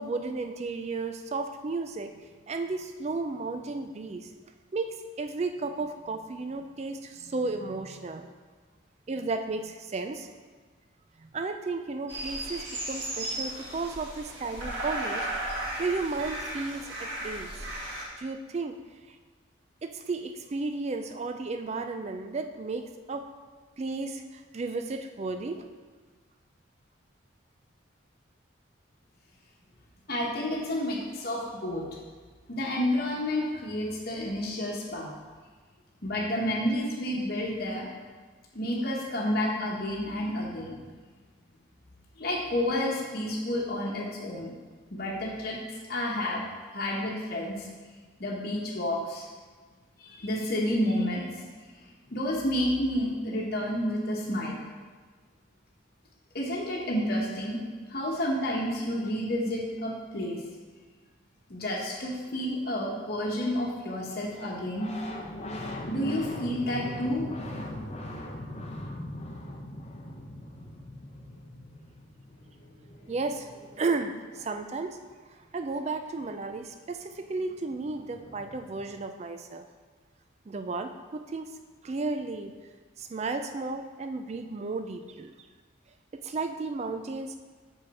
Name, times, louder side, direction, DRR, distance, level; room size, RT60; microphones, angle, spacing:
voice 1, 0.0-4.3 4.7-8.3 9.1-10.3 11.2-15.3 15.8-17.5 18.2-18.8 19.8-23.3 23.8-25.6 73.1-73.5 73.8-75.0 75.3-79.6 80.5-81.5 81.8-82.5 83.0-85.3 86.1-87.4, right 3 dB, 35° right, 7 dB, 0.3 m, -33 dB
sound 1, 12.1-18.0, right 1 dB, 65° right, 1.9 m, -35 dB
voice 2, 30.1-31.8 32.5-35.1 36.0-37.9 38.5-40.8 42.2-44.5 44.9-45.6 45.9-46.4 46.7-47.7 48.2-49.3 50.0-51.3 52.1-54.6 56.3-57.6 57.9-60.4 61.5-64.9 65.9-67.3, left 1 dB, 50° left, -3 dB, 1.1 m, -30 dB
sound 2, 64.3-74.7 76.8-76.9 77.1-78.9, left 1 dB, 35° left, 0.7 m, -41 dB
6.3 x 5.4 x 4.2 m, 1.4 s
head